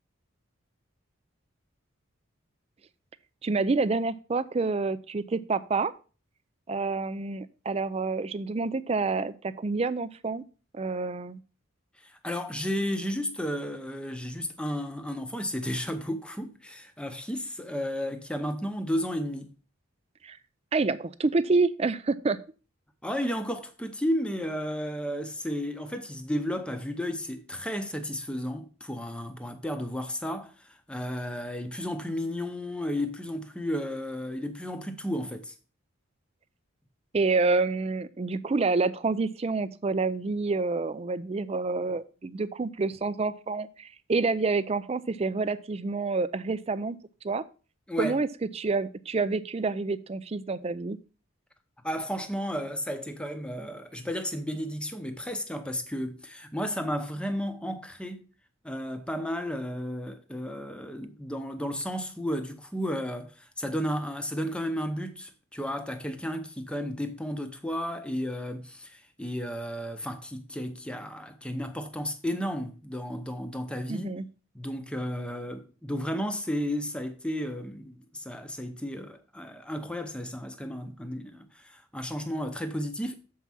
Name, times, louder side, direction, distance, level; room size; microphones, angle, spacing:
voice 1, 3.4-5.9 6.7-10.4 10.7-11.4 20.2-20.4 20.7-22.4 37.1-47.0 47.2-47.4 48.0-48.3 48.5-51.0 73.9-74.2, right 3 dB, 30° right, 0.4 m, -28 dB
voice 2, 12.0-19.5 23.0-35.5 47.9-48.2 51.8-58.2 58.6-74.1 74.5-83.1, equal, 5° left, 0.7 m, -33 dB
7.2 x 4.7 x 5.5 m
head